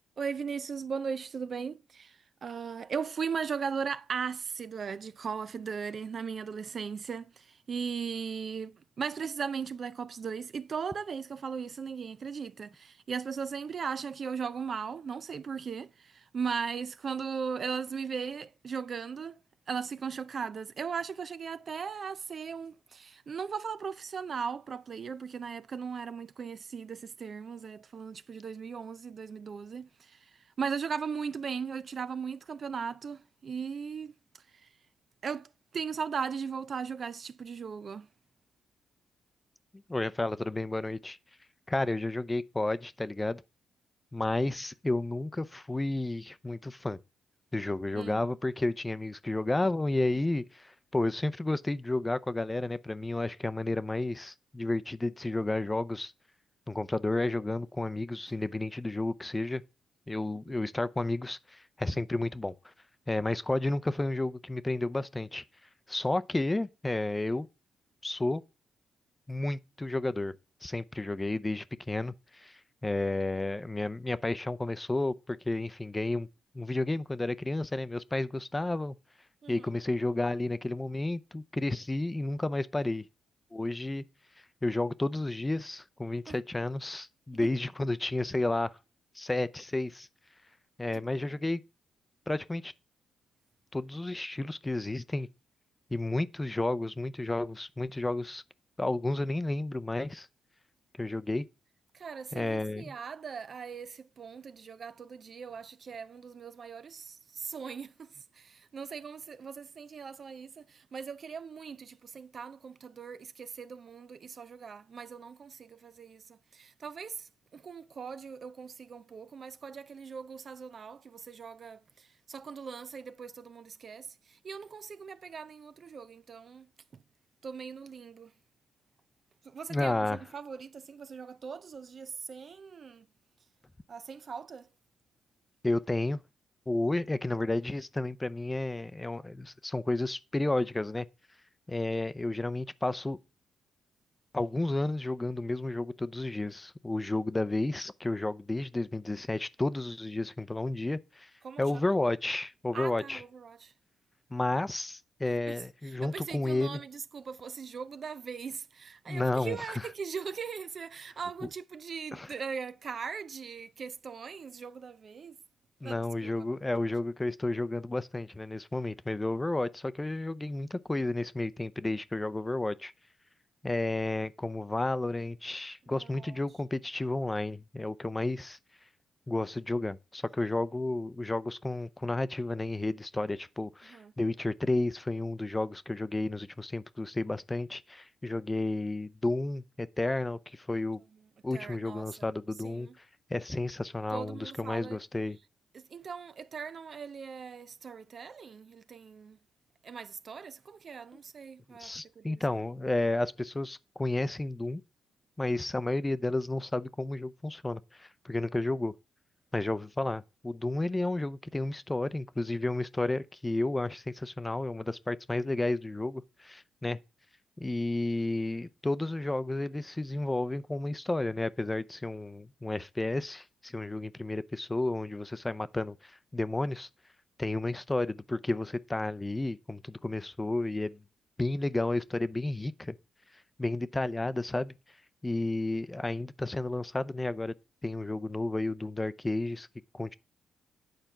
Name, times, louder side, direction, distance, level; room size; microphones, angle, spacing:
voice 1, 0.2-34.8 35.2-38.1 47.9-48.2 58.3-58.4 60.5-60.6 79.4-79.7 86.3-86.4 87.4-87.5 90.9-91.0 91.3-91.4 101.9-127.0 127.4-128.3 129.4-133.1 133.9-134.7 151.4-151.8 152.7-153.7 155.2-165.4 165.8-166.5 175.8-176.4 183.9-184.1 191.5-192.3 192.6-193.0 194.1-195.0 195.7-199.4 199.8-202.4, right 6 dB, 55° right, 0.4 m, -38 dB
voice 2, 39.9-41.2 41.7-43.4 44.1-47.0 47.5-56.1 56.7-59.6 60.1-62.7 63.1-65.4 65.9-67.5 68.0-68.4 69.3-70.3 70.6-76.3 76.5-79.0 79.5-83.1 83.5-84.0 84.6-88.8 89.1-90.1 90.8-91.6 92.3-92.7 93.7-95.3 95.9-98.4 98.8-100.3 101.0-101.5 102.3-102.9 129.7-130.2 135.6-136.2 136.7-141.1 141.7-143.2 144.3-151.3 151.6-153.2 154.3-156.8 159.1-159.6 162.1-162.3 165.8-172.9 173.6-178.6 179.3-191.0 191.4-193.0 193.3-195.4 201.8-204.8 205.4-208.9 209.5-217.0 217.6-226.9 227.4-231.0 231.4-233.0 233.6-234.7 235.2-237.5 237.8-239.7 239.9-240.1, left 2 dB, 20° left, 0.6 m, -32 dB
9.2 x 4.3 x 5.9 m
supercardioid pair, 55°, 0 cm